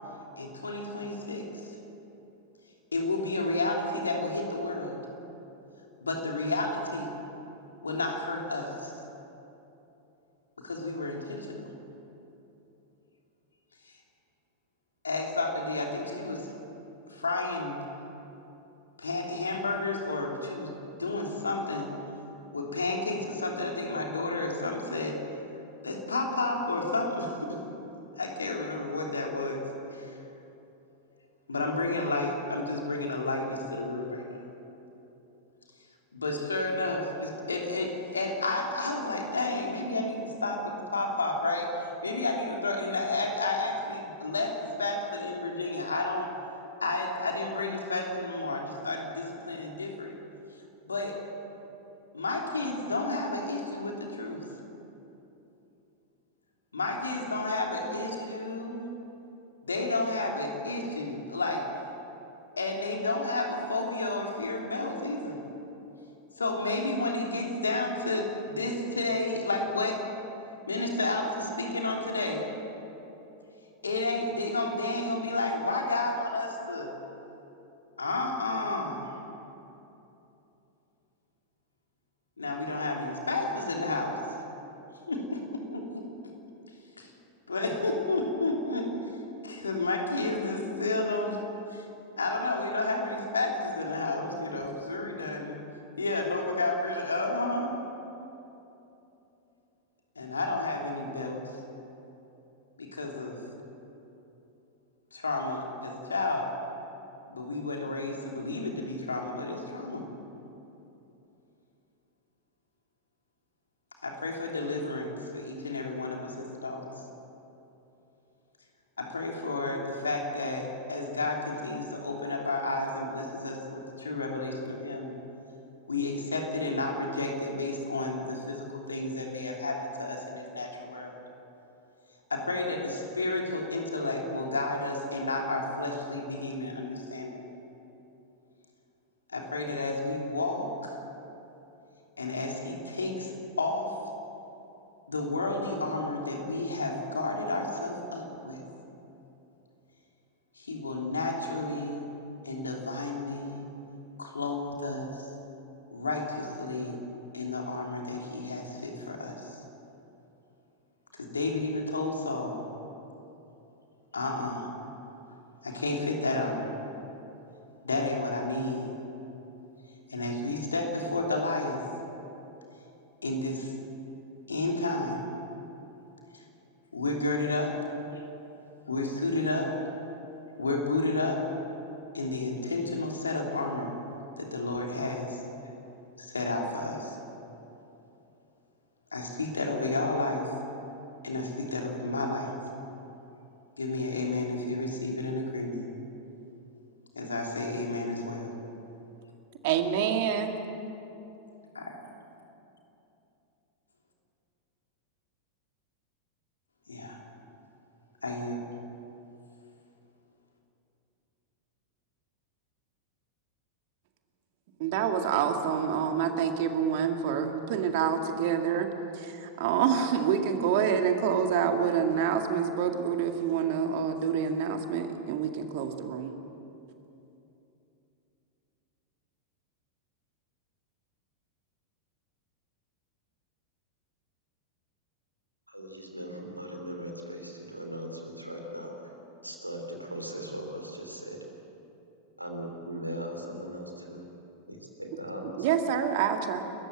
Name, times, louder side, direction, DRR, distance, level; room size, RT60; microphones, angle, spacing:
voice 1, 0.4-1.5 2.9-5.0 6.0-7.1 7.8-8.9 10.6-11.7 15.0-16.5 17.1-17.8 19.0-21.9 22.5-25.2 25.8-27.6 28.2-29.7 29.9-30.1 31.5-34.5 36.1-46.3 46.8-50.1 50.9-51.2 52.1-54.4 56.7-58.9 59.6-61.7 62.6-65.4 66.4-70.0 70.7-72.5 73.8-76.9 78.0-79.1 82.4-84.2 85.1-86.0 87.0-87.1 87.5-88.9 89.4-91.4 91.7-91.8 92.2-95.6 96.0-97.8 100.2-101.4 102.8-103.4 105.1-106.5 107.3-110.1 114.0-116.8 119.0-125.1 125.9-131.1 132.3-137.4 139.3-141.0 142.2-143.9 145.1-148.6 150.6-152.0 152.4-153.6 154.2-155.3 155.9-157.0 157.3-159.5 161.1-162.6 164.1-164.7 165.6-166.7 167.8-168.9 170.1-171.8 173.2-173.7 174.5-175.2 176.9-177.8 178.1-178.2 178.8-179.7 180.6-181.4 182.1-183.9 184.4-185.4 186.2-187.2 189.1-190.5 191.2-192.7 193.8-195.8 197.1-198.5 201.7-201.8 206.9-207.2 208.2-208.6, left 2 dB, 75° left, 1 dB, 3.2 m, -31 dB
voice 2, 199.6-200.5 214.8-218.9 219.1-226.4 245.6-246.6, right 8 dB, 50° right, 5 dB, 2.0 m, -27 dB
voice 3, 235.7-239.1 239.4-241.4 242.4-244.3 244.7-245.7, equal, 90° right, 3 dB, 3.2 m, -39 dB
30.0 x 14.5 x 7.9 m, 2.9 s
figure-of-eight pair, 90°, 0 cm